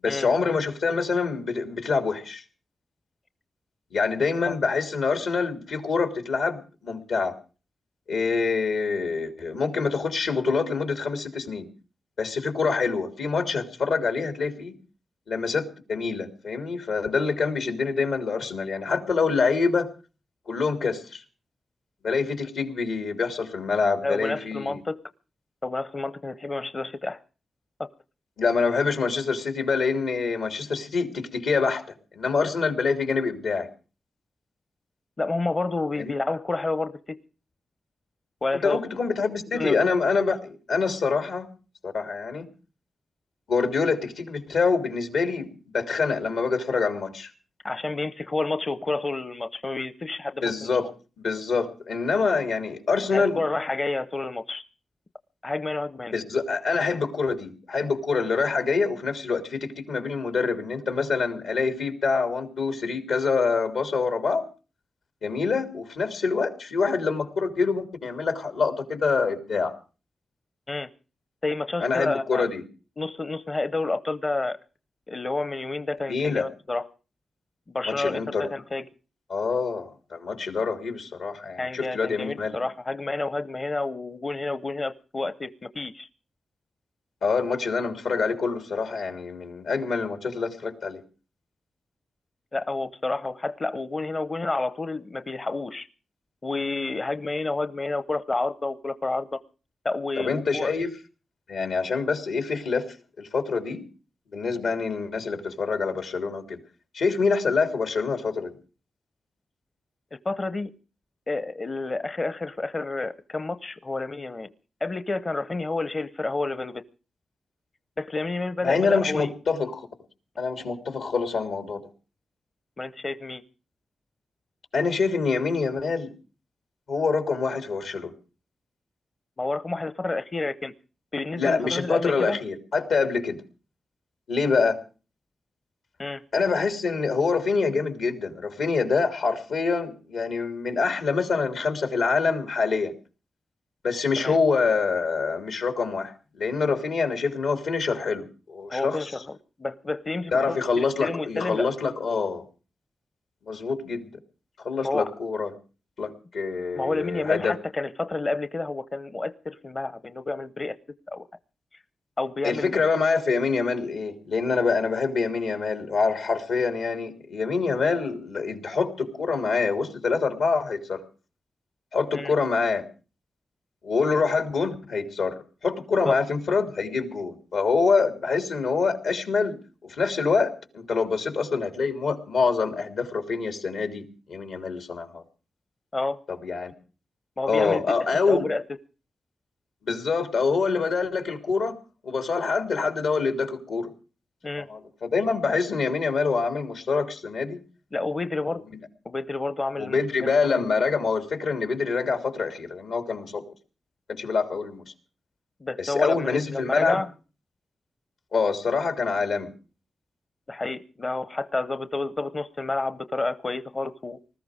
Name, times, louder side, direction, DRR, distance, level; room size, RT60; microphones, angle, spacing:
voice 1, 0.0-2.4 3.9-7.3 8.1-11.7 12.2-14.7 15.3-19.9 20.5-21.2 22.0-24.8 28.4-31.8 32.1-33.7 36.0-36.1 38.6-41.5 41.8-42.5 43.5-47.3 50.4-50.9 51.2-53.4 56.1-64.5 65.2-69.7 71.8-72.6 76.1-76.5 77.9-78.5 79.3-82.6 87.2-91.0 100.2-100.9 101.5-102.9 103.2-103.8 104.3-106.6 106.9-108.5 118.6-119.9 120.4-121.8 124.7-126.1 126.9-128.1 131.4-133.4 134.3-134.8 136.3-142.9 143.8-149.0 150.3-152.4 153.5-154.1 154.6-155.5 156.0-157.5 162.4-171.0 171.9-172.9 173.8-184.0 184.3-185.2 186.3-186.7 187.5-188.5 189.8-191.8 192.0-193.9 194.7-197.6 199.8-203.4 204.1-204.8 205.8-207.0 208.3-209.5, left 4 dB, 85° left, 7 dB, 3.2 m, -26 dB
voice 2, 24.0-25.0 25.6-27.2 27.8-27.9 35.2-37.2 38.4-38.8 39.5-39.8 47.6-50.8 53.1-54.6 55.4-56.1 70.7-70.9 71.4-72.5 73.0-74.6 75.1-76.9 77.7-78.9 81.6-86.1 92.5-95.9 96.4-99.4 99.8-100.7 110.2-110.7 111.3-114.5 114.8-116.8 118.0-119.3 122.8-123.4 129.4-130.7 131.1-132.4 136.0-136.2 144.2-144.4 148.7-151.7 154.8-155.1 156.7-160.7 161.1-161.2 161.7-161.8 162.2-162.8 172.1-172.3 176.0-176.2 185.9-186.2 187.4-188.0 188.3-188.6 194.4-194.7 197.9-198.6 199.0-200.3 205.6-207.1 210.5-214.2, left 3 dB, 35° left, 13 dB, 0.7 m, -29 dB
20.0 x 13.5 x 5.0 m, 0.36 s
cardioid pair, 85°, 0 cm